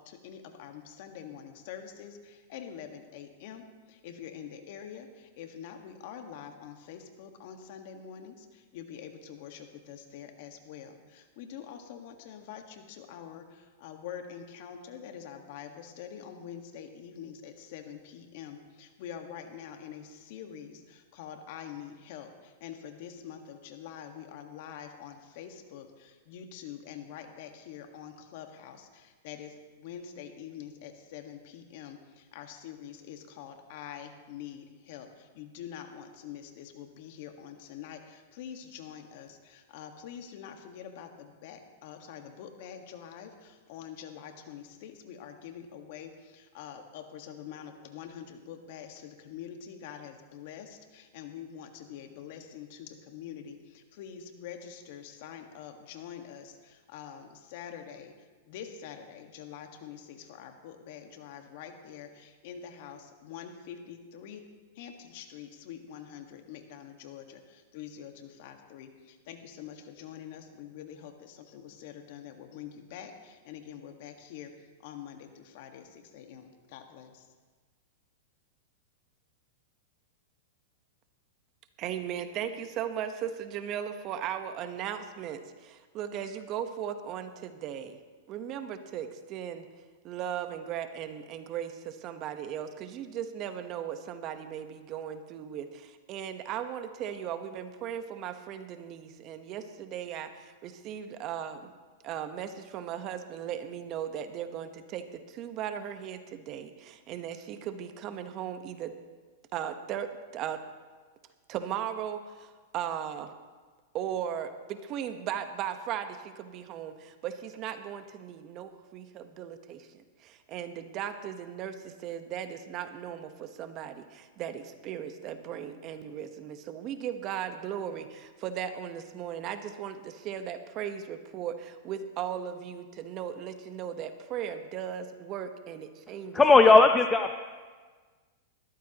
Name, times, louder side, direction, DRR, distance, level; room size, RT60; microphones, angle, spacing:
voice 1, 0.0-64.4 64.7-74.5 74.8-77.3, left 8 dB, 60° left, 5 dB, 1.6 m, -45 dB
voice 2, 81.8-88.0 88.3-89.7 90.0-101.7 102.0-108.9 109.5-110.6 111.5-113.3 113.9-119.9 120.2-136.4, right 9 dB, 40° right, 8 dB, 1.1 m, -37 dB
voice 3, 136.3-137.3, left 3 dB, 15° left, 6 dB, 0.6 m, -18 dB
20.5 x 14.0 x 3.0 m, 1.4 s
hypercardioid pair, 130°, 0 cm